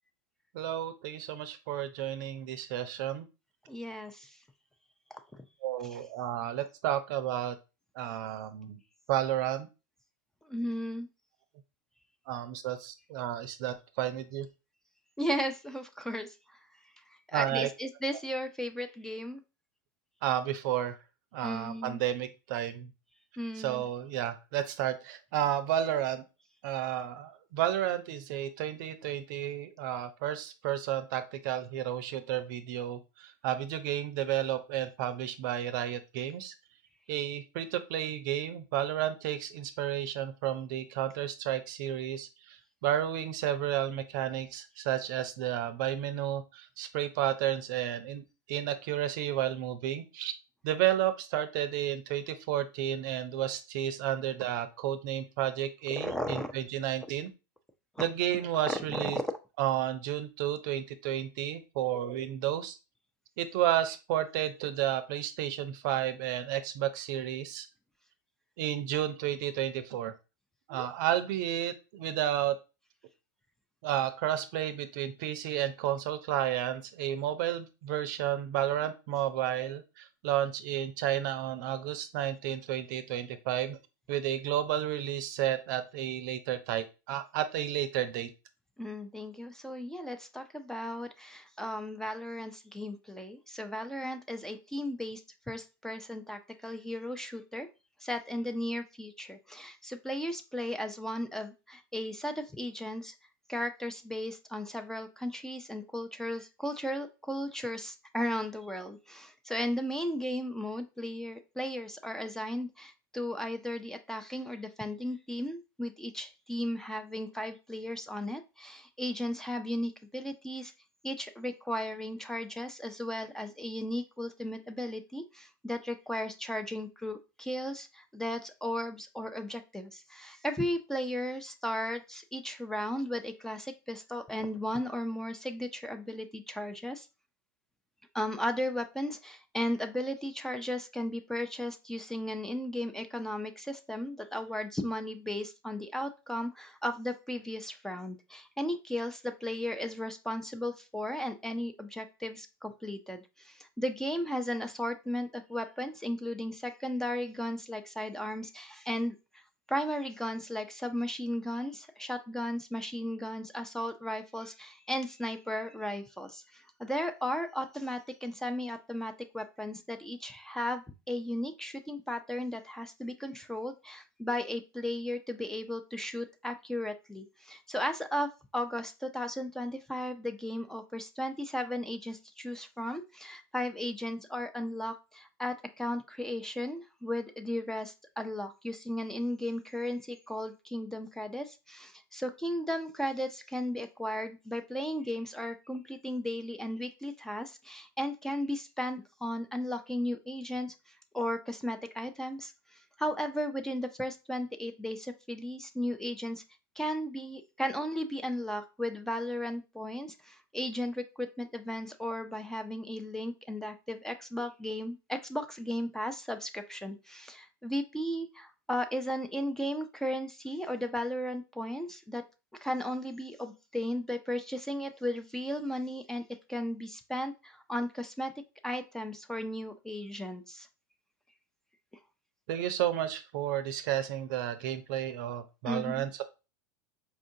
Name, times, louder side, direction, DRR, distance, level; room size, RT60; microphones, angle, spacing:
voice 1, 0.5-3.3 5.6-7.6 8.0-8.8 9.1-9.7 12.3-14.5 17.3-17.7 20.2-21.0 21.3-22.9 23.6-26.2 26.6-36.5 37.1-48.2 48.5-50.4 50.6-57.3 58.0-59.2 59.6-62.8 63.4-67.7 68.6-70.1 70.7-72.6 73.8-83.8 84.1-88.3 232.5-236.2, right 12 dB, 65° right, 11 dB, 0.5 m, -32 dB
voice 2, 3.7-4.4 5.9-6.0 10.5-11.1 15.2-16.6 17.3-19.4 21.4-22.0 23.4-23.9 56.0-56.5 58.0-58.1 58.6-59.0 88.8-95.2 95.5-97.7 98.0-103.1 103.5-120.7 121.0-137.1 138.1-159.4 159.7-200.7 201.1-206.4 206.8-222.2 222.6-226.2 226.5-228.3 228.6-230.7 235.7-236.1, left 1 dB, 5° left, 7 dB, 0.4 m, -35 dB
4.3 x 2.4 x 2.6 m, 0.29 s
hypercardioid pair, 105°, 11 cm